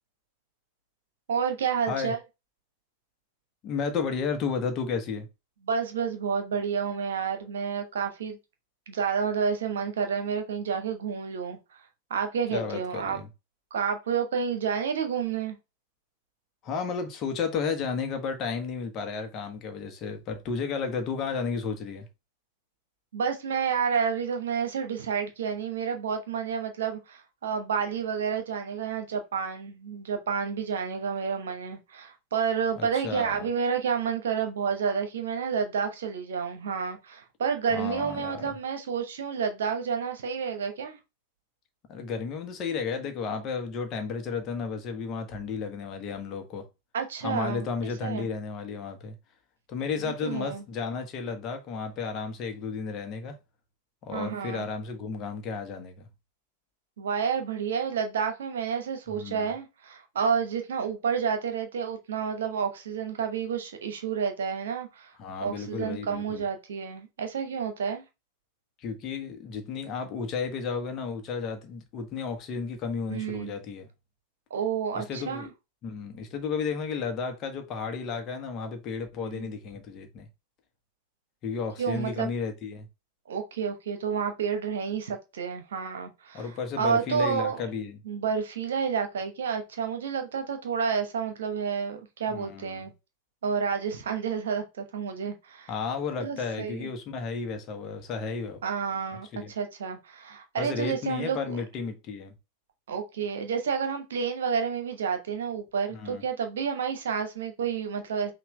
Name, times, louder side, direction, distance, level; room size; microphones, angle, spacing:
voice 1, 1.3-2.2 5.6-8.4 8.9-11.8 12.1-13.2 13.7-15.6 23.1-41.0 46.9-47.7 48.0-48.3 50.0-50.6 54.1-54.7 57.0-65.1 65.4-68.0 73.1-73.5 74.5-75.5 79.2-79.5 81.8-82.3 83.3-86.5 86.8-87.6 88.0-92.9 93.4-95.7 96.2-96.9 98.6-101.6 102.9-108.3, right 6 dB, 60° right, 0.9 m, -30 dB
voice 2, 3.6-5.3 12.5-13.3 16.6-22.1 32.8-33.5 37.7-38.5 41.9-46.7 47.2-49.2 49.7-53.4 54.0-56.1 59.1-59.5 65.2-66.5 68.8-73.9 74.9-75.5 75.8-80.3 81.4-82.9 86.3-88.0 92.3-92.9 95.7-98.6 99.3-99.5 100.6-102.3 105.9-106.2, left 5 dB, 35° left, 1.2 m, -33 dB
5.9 x 2.6 x 3.2 m
figure-of-eight pair, 90°, 0 cm